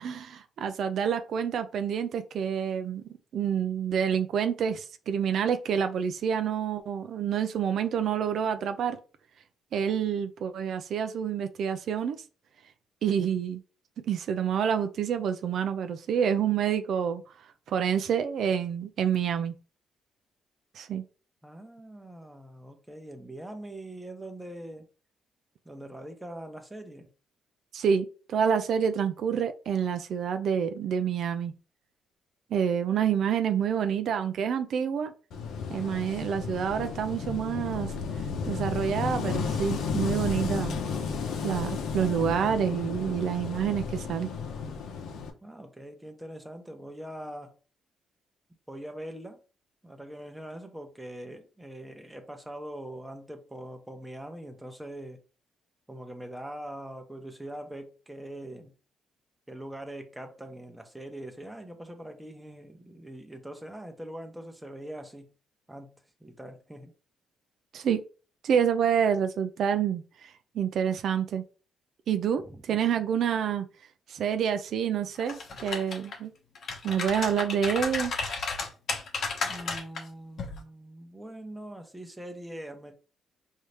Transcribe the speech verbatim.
a saldar las cuentas pendientes que mm, delincuentes criminales que la policía no, no en su momento no logró atrapar. Él pues hacía sus investigaciones y, y se tomaba la justicia por su mano, pero sí, es un médico forense en, en Miami. Sí. Ah, ok. En Miami es donde, donde radica la serie. Sí, toda la serie transcurre en la ciudad de, de Miami. Eh, unas imágenes muy bonitas, aunque es antigua, eh, ma- eh, la ciudad ahora está mucho más desarrollada, pero sí, muy bonita la- los lugares y, y las imágenes que salen. Ah, ok, qué interesante. Voy a, voy a verla, ahora que mencionas eso, porque eh, he pasado antes por, por Miami, entonces como que me da curiosidad ver qué, qué lugares captan en la serie y decir, ah, yo pasé por aquí, y, y entonces, ah, este lugar entonces se veía así antes y tal. Sí, sí, eso puede resultar interesante. ¿Y tú? ¿Tienes alguna serie así, no sé, que me puedas hablar de ella? Mm, Bueno, así serie,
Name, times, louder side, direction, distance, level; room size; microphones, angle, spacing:
voice 1, 0.0-3.0 3.3-9.0 9.7-12.2 13.0-13.6 14.1-17.2 17.7-19.5 20.7-21.0 27.7-31.5 32.5-35.1 35.7-37.9 38.4-40.8 41.4-44.3 67.7-68.0 68.4-71.4 72.1-73.7 74.1-76.3 76.8-78.1, right 8 dB, 65° right, 0.4 m, -28 dB
voice 2, 21.4-24.9 25.6-27.1 45.4-47.6 48.7-49.4 49.8-55.2 55.9-58.7 59.5-65.3 65.7-66.9 72.4-72.6 79.5-82.9, right 1 dB, 5° right, 0.9 m, -42 dB
Wind / Waves surf, 35.3-45.3, left 5 dB, 75° left, 0.8 m, -33 dB
sound 1, 75.2-76.2 76.6-80.0 80.4-80.6, left 4 dB, 55° left, 1.1 m, -33 dB
4.8 x 2.7 x 3.3 m
cardioid pair, 90°, 0 cm